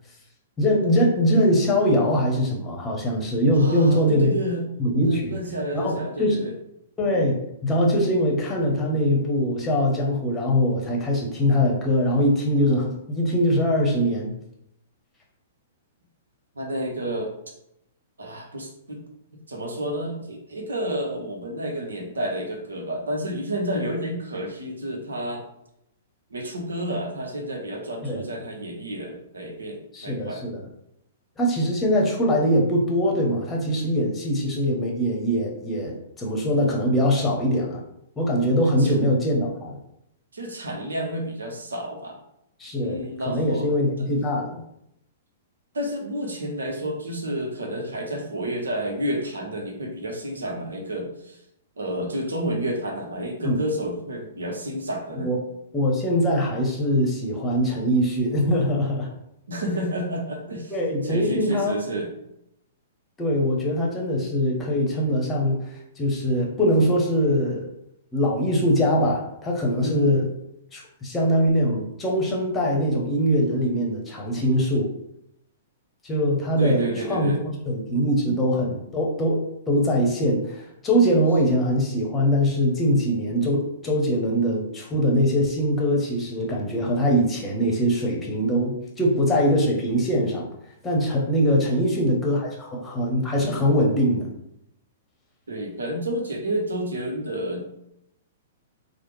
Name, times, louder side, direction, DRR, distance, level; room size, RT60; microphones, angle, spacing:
voice 1, 0.6-4.3 4.8-5.4 5.7-6.4 7.0-14.3 28.0-28.2 29.9-30.6 31.4-37.8 38.2-39.8 42.6-44.5 53.4-53.6 55.1-55.4 55.7-59.1 60.7-61.8 63.2-65.6 66.0-67.6 68.1-70.3 70.7-74.9 76.0-76.8 77.1-77.4 77.7-90.5 90.8-94.3, equal, 15° left, -2 dB, 0.9 m, -22 dB
voice 2, 3.5-4.7 5.1-6.5 16.5-17.3 18.2-19.1 19.5-25.4 26.3-30.4 38.6-38.9 40.3-42.2 42.8-43.7 44.5-44.6 45.7-51.4 51.8-55.3 59.5-60.7 61.0-62.1 69.8-70.2 76.6-77.4 91.7-92.0 95.5-97.6, right 1 dB, 80° right, 2 dB, 0.7 m, -30 dB
3.2 x 2.1 x 3.1 m, 0.78 s
figure-of-eight pair, 115°, 0 cm